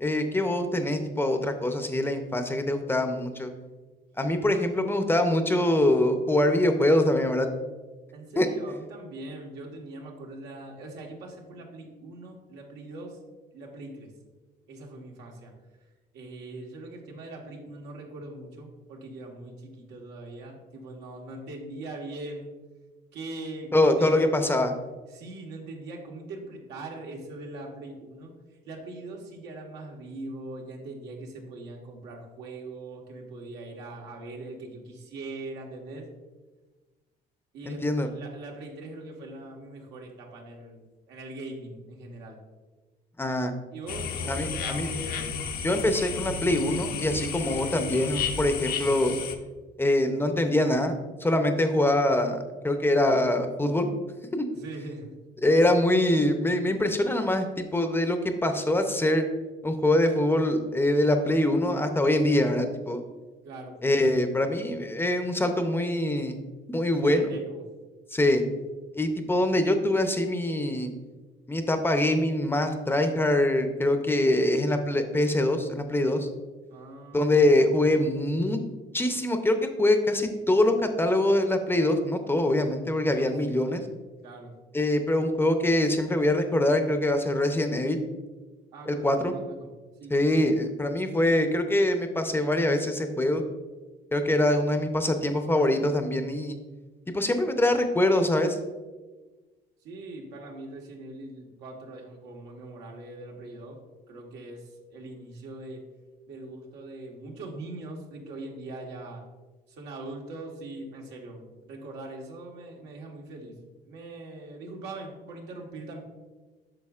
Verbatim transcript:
Eh, ¿qué vos tenés, tipo, otra cosa así de la infancia que te gustaba mucho? A mí, por ejemplo, me gustaba mucho jugar videojuegos también, ¿verdad? En serio, a mí también. Yo tenía, me acuerdo, la... O sea, yo pasé por la Play uno, la Play dos, la Play tres. Esa fue mi infancia. Eh, solo que el tema de la Play uno no recuerdo mucho, porque yo era muy chiquito todavía. Tipo, no, no entendía bien qué, Todo, cómo todo lo que interpretar. pasaba. Sí, no entendía cómo interpretar eso de la Play uno. La Play dos sí ya era más vivo, ya entendía que se podían comprar juegos, que me podía ir a, a ver el que yo quisiera, ¿entendés? Y después Entiendo. la, la Play tres creo que fue la, mi mejor etapa en el, en el gaming en general. Ah, ¿Y vos cómo a mí, a mí, empezaste? yo empecé con la Play uno y así como vos también, por ejemplo, eh, no entendía nada, solamente jugaba, creo que era fútbol. Sí, Era muy, me, me impresiona nomás, tipo, de lo que pasó a ser un juego de fútbol eh, de la Play uno hasta hoy en día, ¿verdad? Tipo, claro, eh, para mí es un salto muy, muy bueno. gigantesco. Sí. Y tipo, donde yo tuve así mi, mi etapa gaming más tryhard, creo que es en la Play- P S dos, en la Play dos, Ah, donde jugué muchísimo, creo que jugué casi todos los catálogos de la Play dos, no todos, obviamente, porque había millones. claro. Eh, pero un juego que siempre voy a recordar, creo que va a ser Resident Evil, Ah, el conozco, cuatro. conozco. Sí, conozco. Sí, para mí fue, creo que me pasé varias veces ese juego. Creo que era uno de mis pasatiempos favoritos también. Y tipo, siempre me trae recuerdos, ¿sabes? Sí, para mí Resident Evil cuatro es un juego muy memorable de la Play dos. Creo que es el inicio de, del gusto de muchos niños de que hoy en día ya son adultos y en serio, recordar eso me, me deja muy feliz. Me disculpame por interrumpir también.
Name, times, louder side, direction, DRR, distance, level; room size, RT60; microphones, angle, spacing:
voice 1, 0.0-3.5 4.2-7.5 8.4-8.5 23.7-24.7 37.7-38.1 43.2-43.5 44.3-44.9 45.6-49.2 49.8-51.0 51.2-53.9 54.3-54.5 55.4-59.2 59.6-63.0 63.8-66.4 66.7-67.3 68.1-68.4 68.9-70.9 71.5-76.3 77.1-78.6 78.9-83.8 84.7-88.0 88.9-89.3 90.1-93.4 94.1-96.6 97.1-98.6, left 1 dB, 15° left, 6 dB, 0.6 m, -24 dB
voice 2, 8.1-13.2 13.5-14.1 14.7-15.5 16.1-22.6 23.1-24.3 25.1-28.3 28.6-36.1 37.5-42.4 43.7-45.2 54.5-55.2 63.4-63.8 66.9-67.6 76.7-77.4 83.1-83.9 84.2-84.5 88.7-89.7 90.0-90.4 99.8-103.8 104.1-105.8 106.3-109.2 109.7-113.5 113.9-116.0, right 2 dB, 85° right, 0 dB, 1.4 m, -41 dB
sound 1, 43.9-49.3, left 6 dB, 60° left, 0.7 m, -32 dB
8.6 x 6.1 x 2.4 m, 1.3 s
cardioid pair, 110°, 17 cm